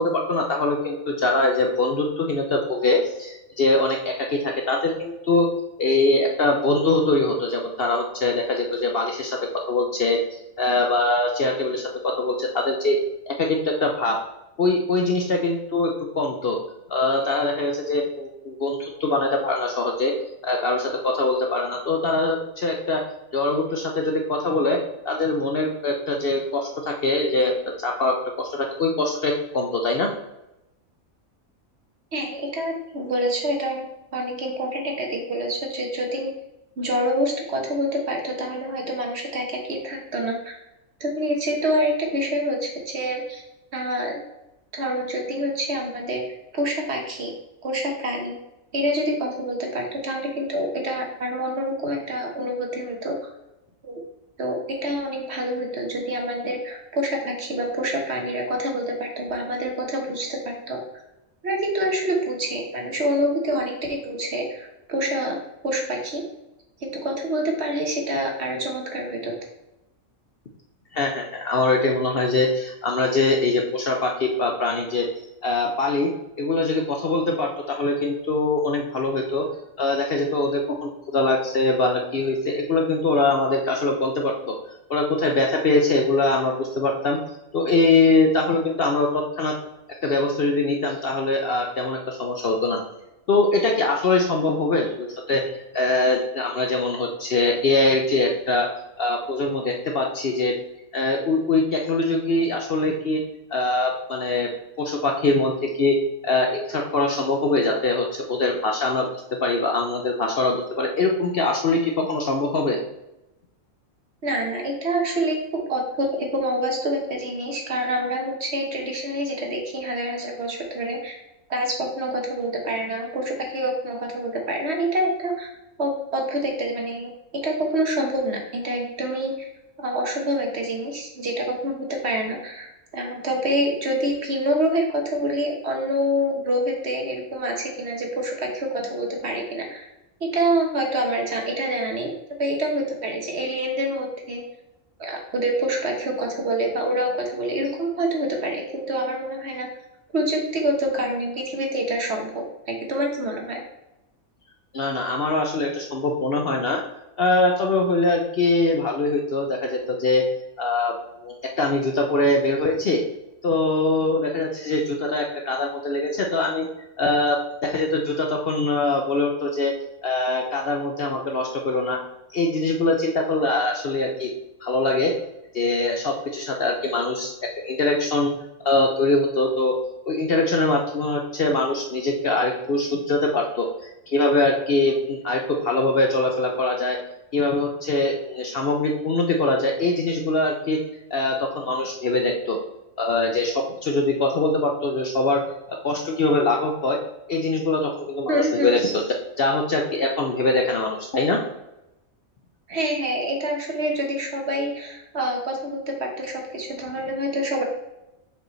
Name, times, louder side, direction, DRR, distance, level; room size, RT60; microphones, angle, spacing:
voice 1, 0.0-5.5 5.8-13.0 13.3-14.2 14.6-16.6 16.9-20.1 20.4-23.0 23.3-24.8 25.0-27.5 27.8-30.1 70.9-75.1 75.4-76.1 76.4-79.5 79.8-84.5 84.9-87.2 87.5-89.6 90.0-92.8 93.3-95.4 95.7-98.7 99.0-100.6 100.9-103.2 103.5-104.5 104.8-106.0 106.2-109.1 109.4-112.8 154.7-156.8 157.2-160.2 160.6-163.0 163.4-166.7 167.0-169.7 170.0-172.0 172.3-174.3 174.6-175.1 175.5-178.3 178.6-179.7 180.1-187.0 187.3-190.8 191.1-192.6 193.0-195.4 195.7-197.0 197.3-199.1 199.4-201.4, left 2 dB, 50° left, 2 dB, 0.8 m, -23 dB
voice 2, 32.1-36.3 36.8-40.6 41.0-43.4 43.7-44.2 44.7-46.2 46.5-47.3 47.6-48.4 48.7-53.1 53.8-54.0 54.4-60.8 61.4-65.4 65.6-66.2 66.8-69.4 114.2-121.2 121.5-125.5 125.8-127.1 127.4-129.5 129.8-139.9 140.2-142.1 142.4-144.4 145.0-149.7 150.1-153.6 198.3-198.8 202.7-207.6, right 1 dB, 50° right, 1 dB, 1.4 m, -26 dB
6.7 x 5.1 x 3.1 m, 0.91 s
omnidirectional pair, 1.4 m